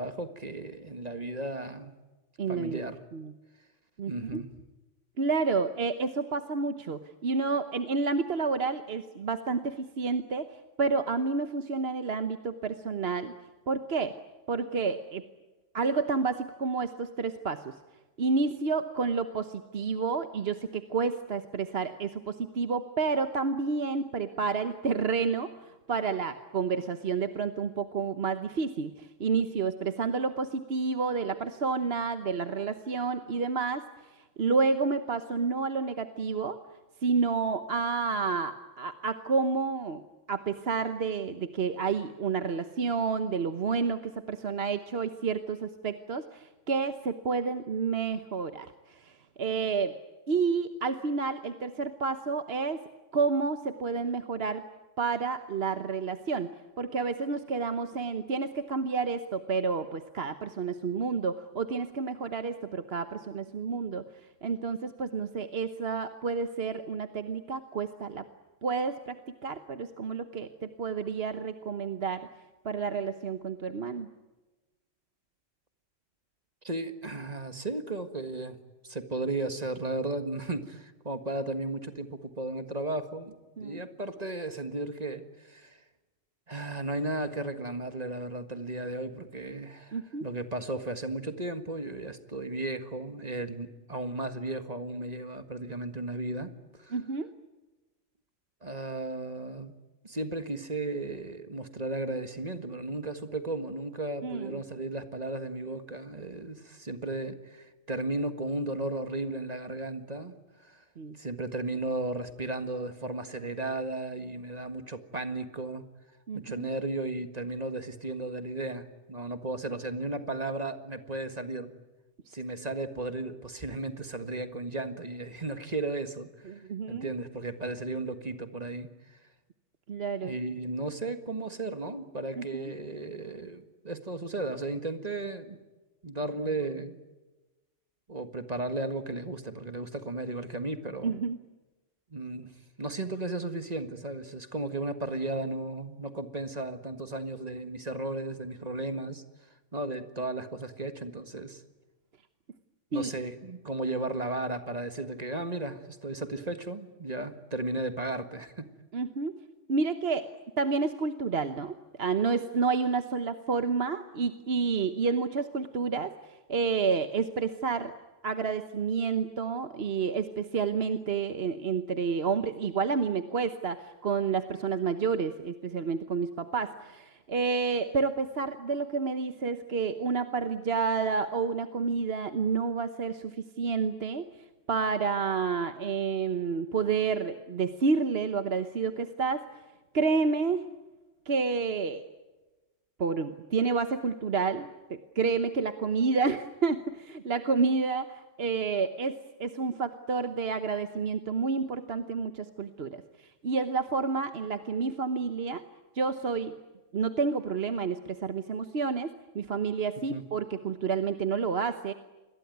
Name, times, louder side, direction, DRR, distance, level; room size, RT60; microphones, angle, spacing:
voice 1, 0.0-1.9 2.5-3.0 4.1-4.5 76.6-78.6 78.8-85.8 86.5-97.0 98.6-99.7 100.0-110.8 111.2-115.8 116.3-121.8 122.3-129.2 130.2-135.6 136.0-137.0 138.1-141.2 142.1-142.5 142.8-149.2 149.7-151.6 152.9-158.7 210.1-210.2, right 2 dB, 30° right, 9 dB, 1.8 m, -35 dB
voice 2, 2.4-2.8 3.1-3.3 4.0-4.4 5.2-10.5 10.8-13.3 13.7-14.1 14.5-15.2 15.7-17.7 18.2-33.8 34.1-36.6 37.0-40.0 40.3-49.9 50.3-52.8 53.1-54.6 55.0-56.5 56.8-64.0 64.4-68.2 68.6-72.3 72.6-74.1 83.6-83.8 89.9-90.3 96.9-97.3 104.2-104.6 111.0-111.2 116.3-116.7 122.3-122.4 126.5-127.1 129.9-130.4 132.4-132.6 141.0-141.4 152.9-153.1 158.9-159.3 159.7-160.3 160.6-167.9 168.2-189.5 189.9-190.6 191.3-192.0 193.0-205.6 205.9-206.5 206.9-211.9, right 5 dB, 55° right, 9 dB, 1.3 m, -30 dB
28.0 x 22.0 x 9.3 m, 1.2 s
omnidirectional pair, 1.3 m